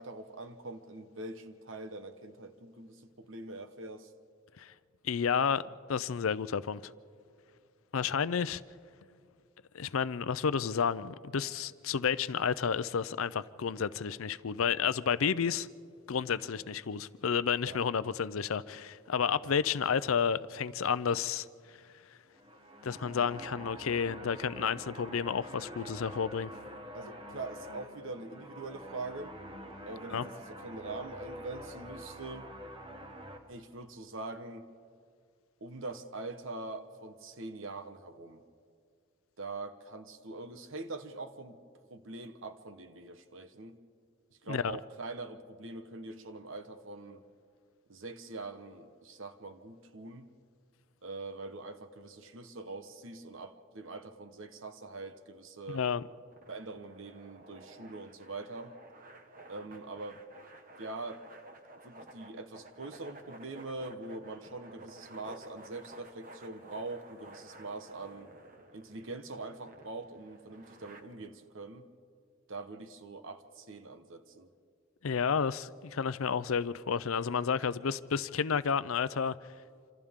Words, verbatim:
darauf ankommt, in welchem Teil deiner Kindheit du gewisse Probleme erfährst? Ja, das ist ein sehr guter Punkt. Wahrscheinlich, ich meine, was würdest du sagen? Bis zu welchem Alter ist das einfach grundsätzlich nicht gut? Weil, also bei Babys grundsätzlich nicht gut. Da bin ich mir hundert Prozent sicher. Aber ab welchem Alter fängt es an, dass, dass man sagen kann, okay, da könnten einzelne Probleme auch was Gutes hervorbringen? Also klar, ist auch wieder eine individuelle Frage. Aber wenn ich ja. das auf den Rahmen eingrenzen müsste, ich würde so sagen, um das Alter von zehn Jahren herum. Da kannst du, es hängt natürlich auch vom Problem ab, von dem wir hier sprechen. Ich glaube, ja. auch kleinere Probleme können dir schon im Alter von sechs Jahren, ich sag mal, gut tun, äh, weil du einfach gewisse Schlüsse rausziehst und ab dem Alter von sechs hast du halt gewisse ja. Veränderungen im Leben durch Schule und so weiter. Ähm, aber ja, wirklich die etwas größeren Probleme, wo man schon ein gewisses Maß an Selbstreflexion braucht, ein gewisses Maß an Intelligenz auch einfach braucht, um vernünftig damit umgehen zu können, da würde ich so ab zehn ansetzen. Ja, das kann ich mir auch sehr gut vorstellen. Also man sagt also bis, bis Kindergartenalter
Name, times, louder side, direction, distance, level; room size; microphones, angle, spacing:
voice 1, 0.0-4.1 17.6-17.8 19.2-19.5 26.9-29.4 29.8-32.5 33.5-34.7 35.6-38.4 39.4-41.6 41.9-43.8 44.4-47.2 47.9-50.3 51.0-55.8 56.5-58.7 59.5-60.2 60.8-61.2 61.8-68.3 68.7-71.9 72.5-74.5, right 3 dB, 70° right, 1.2 m, -43 dB
voice 2, 5.0-5.6 5.9-6.9 7.9-8.6 9.7-15.7 16.1-21.8 22.8-26.5 30.1-30.3 44.5-44.7 55.7-56.0 75.0-79.4, left 6 dB, 80° left, 0.5 m, -31 dB
sound 1, 22.3-33.4, equal, 25° right, 1.6 m, -46 dB
sound 2, 56.3-71.0, right 2 dB, 40° right, 1.4 m, -53 dB
27.0 x 27.0 x 3.7 m
head